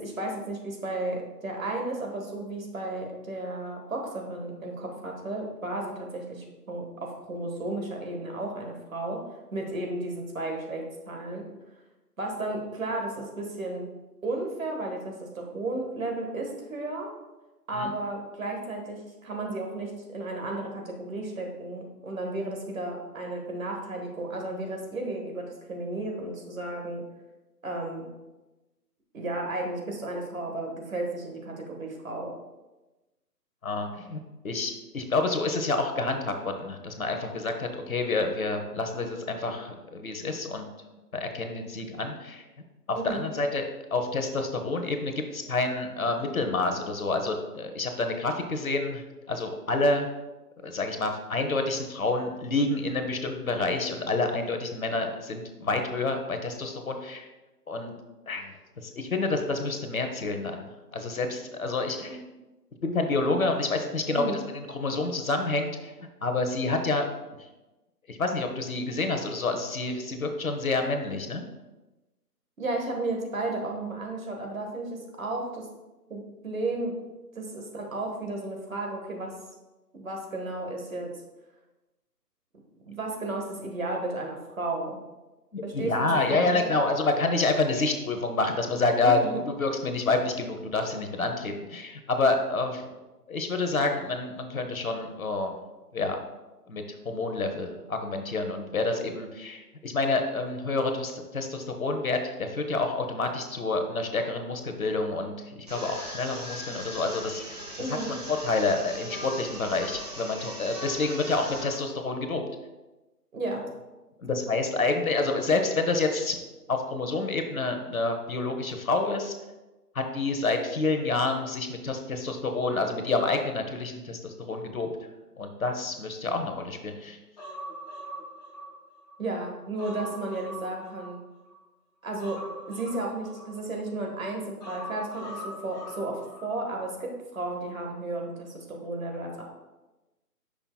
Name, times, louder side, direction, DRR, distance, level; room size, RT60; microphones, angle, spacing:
voice 1, 0.0-9.2 9.5-11.4 12.2-13.9 14.2-17.1 17.7-27.0 27.6-28.1 29.1-32.3 42.9-43.3 64.1-64.4 72.6-75.7 76.1-76.9 77.3-79.3 79.9-81.1 82.8-85.0 85.6-86.7 89.0-89.4 107.8-108.1 113.3-113.6 129.2-131.2 132.0-139.4, right 2 dB, 55° right, 1 dB, 1.6 m, -33 dB
voice 2, 33.6-40.7 41.1-42.4 42.9-43.6 43.9-50.1 50.6-57.3 57.7-57.9 58.3-60.7 60.9-62.2 62.8-64.2 64.5-67.1 68.1-71.4 85.5-92.8 93.3-95.5 95.9-96.2 96.7-107.5 108.1-112.4 114.2-116.4 116.7-119.3 119.9-124.9 125.4-127.2, left 3 dB, 60° left, 5 dB, 1.0 m, -28 dB
sound 1, 105.7-111.7, equal, 25° right, 1.0 m, -40 dB
Human voice, 127.4-129.2 129.5-131.5 132.2-134.0 134.6-136.5 136.8-136.9, equal, 25° left, 2.1 m, -42 dB
9.9 x 5.9 x 2.3 m, 1.1 s
figure-of-eight pair, 170°, 48 cm